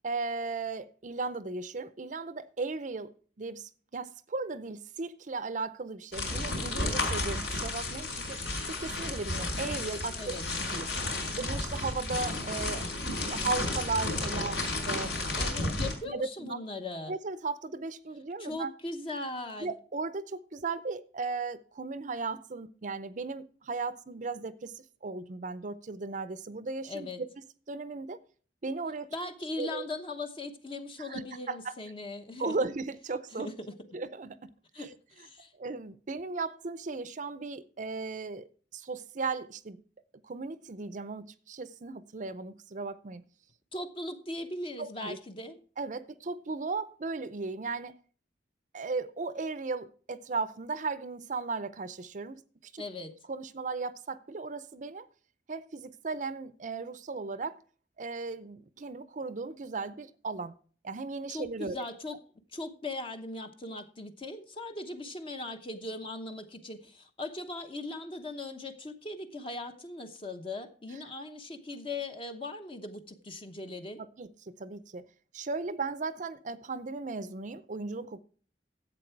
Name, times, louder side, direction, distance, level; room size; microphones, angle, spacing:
voice 1, 0.0-3.1 3.4-10.9 11.4-12.9 13.3-15.1 16.1-16.6 17.1-18.7 19.6-28.2 28.6-29.1 29.6-29.9 31.0-31.2 31.5-31.7 32.4-33.5 33.9-34.5 34.8-34.9 35.5-38.5 38.7-39.8 40.2-43.2 44.8-45.2 45.8-47.9 48.7-52.4 52.7-52.8 53.3-55.1 55.5-57.6 58.0-60.5 60.8-61.8 74.2-75.1 75.3-78.2, right 3 dB, 45° right, 0.6 m, -36 dB
sound 1, 6.1-15.9, left 2 dB, 75° left, 4.4 m, -32 dB
voice 2, 15.4-17.1 18.4-19.7 26.9-27.2 29.1-32.6 33.3-33.7 34.7-34.9 35.2-35.5 43.7-45.6 52.8-53.1 61.3-62.2 62.5-74.0, left 2 dB, 30° left, 1.0 m, -39 dB
11.0 x 8.1 x 4.5 m
head